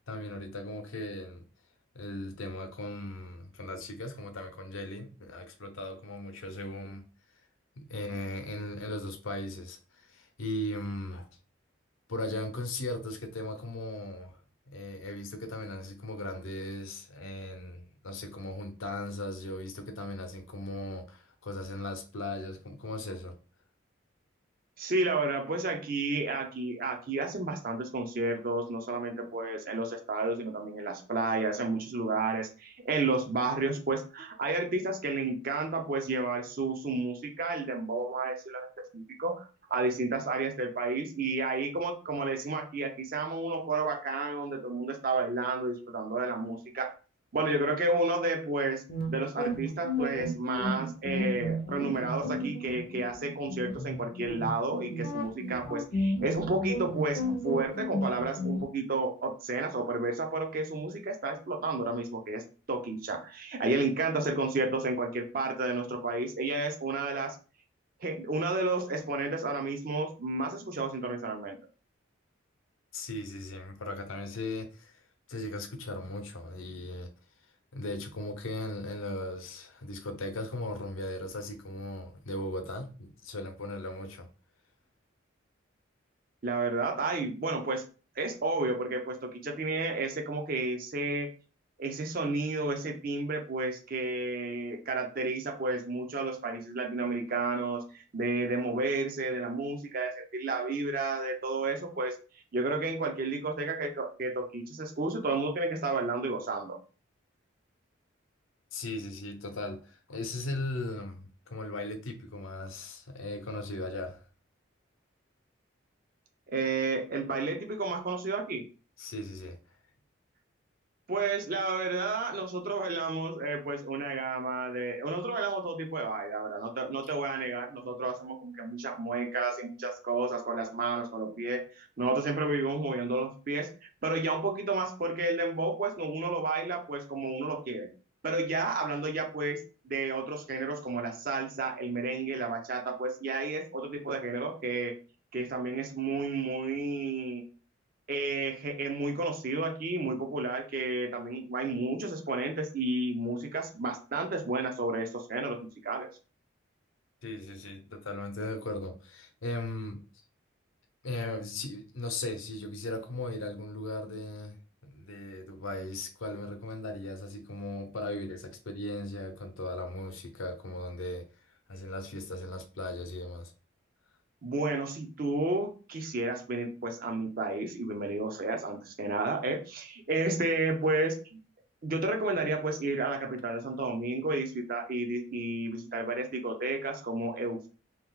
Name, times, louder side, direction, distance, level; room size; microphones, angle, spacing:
voice 1, 0.1-1.4 1.9-7.0 7.8-11.3 12.1-14.4 14.7-23.4 72.9-75.0 75.3-77.1 77.7-84.3 108.7-114.2 119.0-119.6 157.2-160.0 161.0-164.6 164.8-171.3 171.7-173.5, left 1 dB, 85° left, 0.7 m, -38 dB
voice 2, 24.8-46.9 47.3-67.4 68.0-71.6 86.4-87.8 88.2-91.3 91.8-102.2 102.5-106.8 116.5-118.6 121.1-137.9 138.2-145.0 145.3-147.4 148.1-156.1 174.4-181.4 181.8-187.7, right 3 dB, 45° right, 0.5 m, -31 dB
sound 1, 48.9-58.6, equal, 45° left, 0.6 m, -33 dB
2.9 x 2.3 x 3.7 m
head